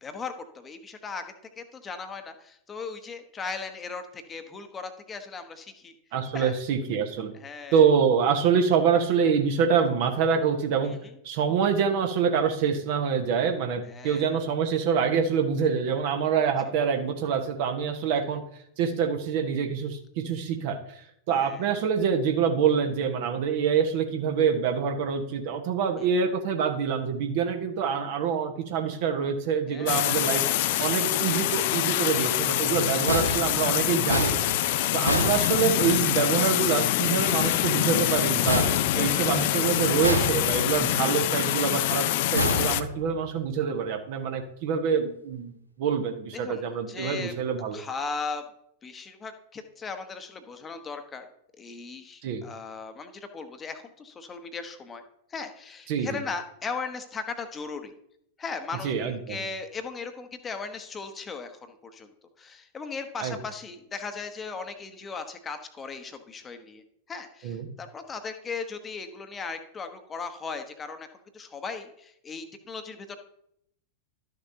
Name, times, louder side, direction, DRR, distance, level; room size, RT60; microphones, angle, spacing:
voice 1, 0.0-5.9 6.3-6.6 7.3-7.8 10.8-11.1 13.8-14.3 21.4-21.7 26.0-26.1 29.7-30.0 46.3-47.4 47.7-48.5 48.8-51.3 51.6-55.0 55.3-57.9 58.4-71.1 71.3-73.2, left 4 dB, 20° left, 7 dB, 1.0 m, -38 dB
voice 2, 6.1-7.3 7.7-10.9 11.2-18.4 18.8-30.4 30.8-34.5 34.9-38.6 38.9-47.8 52.2-52.5 55.9-56.1 58.8-59.4 63.2-63.4 67.4-67.7, right 6 dB, 50° right, 6 dB, 1.1 m, -26 dB
sound 1, 29.9-42.8, left 14 dB, 50° left, 0.4 m, -25 dB
sound 2, 33.1-36.1 38.5-39.6 40.0-40.9 42.4-43.5, right 1 dB, 90° right, 0.8 m, -29 dB
12.5 x 6.6 x 2.8 m, 0.72 s
figure-of-eight pair, 90°, 0 cm